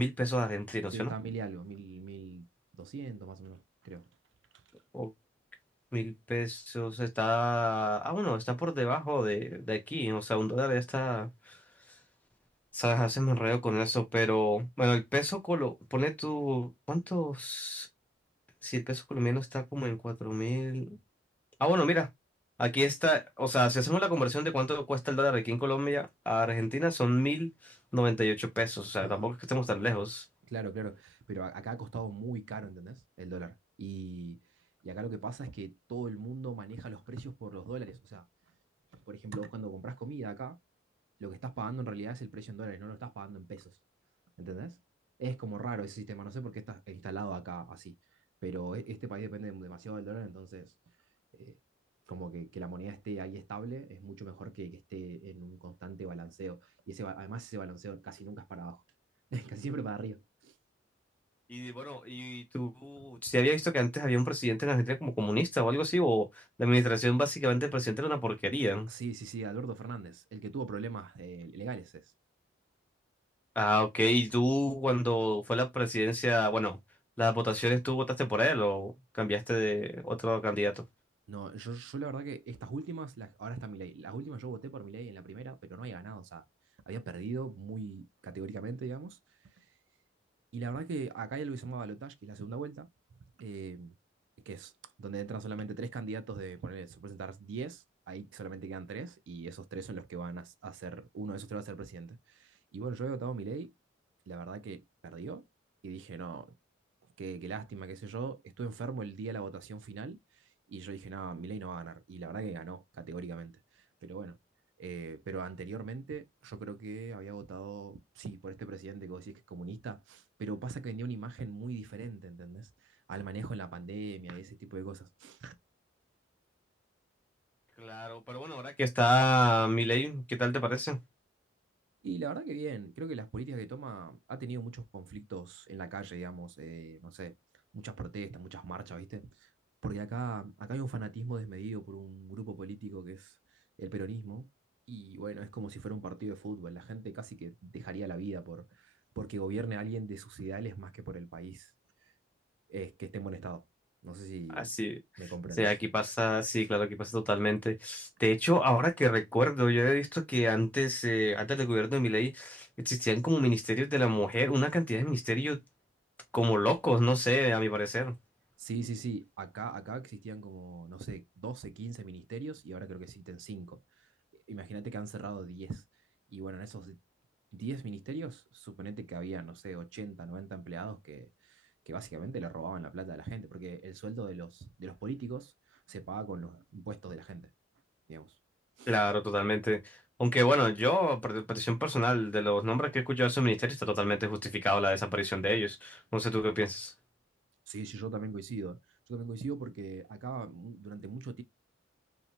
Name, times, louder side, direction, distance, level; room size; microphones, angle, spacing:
voice 1, 0.0-1.1 4.9-5.1 5.9-11.5 12.7-17.9 18.6-21.0 21.6-22.1 22.6-30.2 61.5-66.3 66.6-68.9 73.6-76.8 77.2-78.9 79.2-80.8 127.8-131.0 154.6-155.0 155.6-165.6 166.3-168.1 188.9-189.8 190.2-196.9, equal, 10° left, 0.4 m, -29 dB
voice 2, 0.9-2.5 2.7-4.0 29.0-29.3 30.5-34.4 34.8-38.2 38.9-40.6 41.2-43.7 44.4-44.8 45.2-47.9 48.4-50.7 51.3-51.6 52.1-56.6 56.9-58.8 59.3-60.5 63.0-63.1 68.9-72.0 81.3-86.4 86.9-89.2 89.6-89.7 90.5-92.9 93.4-93.9 94.5-94.7 95.0-103.7 104.3-105.5 105.8-106.5 107.2-110.2 110.7-113.5 114.0-114.4 114.8-122.7 123.1-125.6 132.0-137.3 137.7-139.5 139.8-143.3 143.8-144.5 144.9-151.7 152.7-153.6 154.0-154.7 155.2-155.8 156.6-156.7 168.6-173.8 174.3-175.8 176.3-177.0 177.5-185.5 185.9-187.5 188.1-188.3 188.8-188.9 197.7-198.8 199.1-201.4, right 4 dB, 70° right, 0.3 m, -40 dB
2.6 x 2.0 x 2.7 m
head